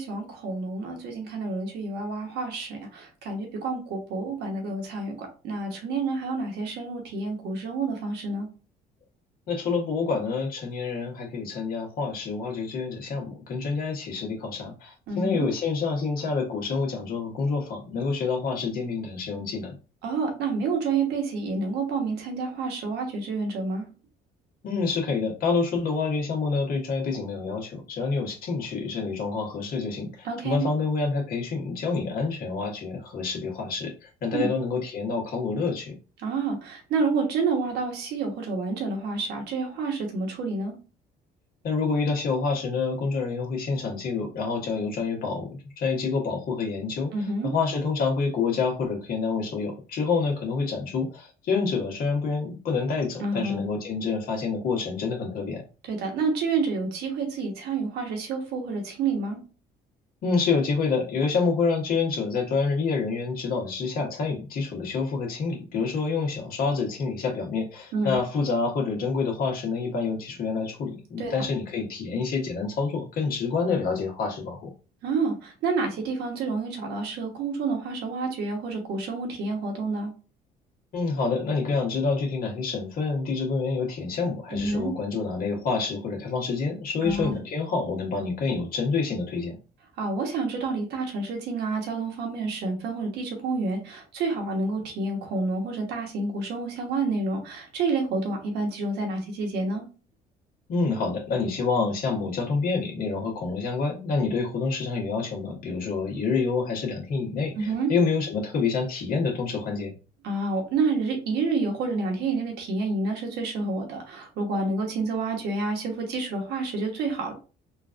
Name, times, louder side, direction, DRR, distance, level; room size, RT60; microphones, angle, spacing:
voice 1, 0.0-8.5 15.1-15.5 20.0-23.9 30.2-30.6 34.3-34.5 36.2-40.7 47.1-47.5 53.2-53.7 55.9-59.4 67.9-68.2 71.2-71.5 75.0-80.1 84.5-84.9 87.0-87.4 90.0-99.8 107.5-107.9 110.2-117.3, right 3 dB, 75° right, 2 dB, 1.2 m, -29 dB
voice 2, 9.5-19.7 24.6-35.9 41.6-55.6 60.2-74.7 80.9-89.6 100.7-109.9, left 4 dB, 60° left, 0 dB, 1.3 m, -27 dB
3.8 x 2.5 x 2.6 m, 0.34 s
cardioid pair, 110°, 17 cm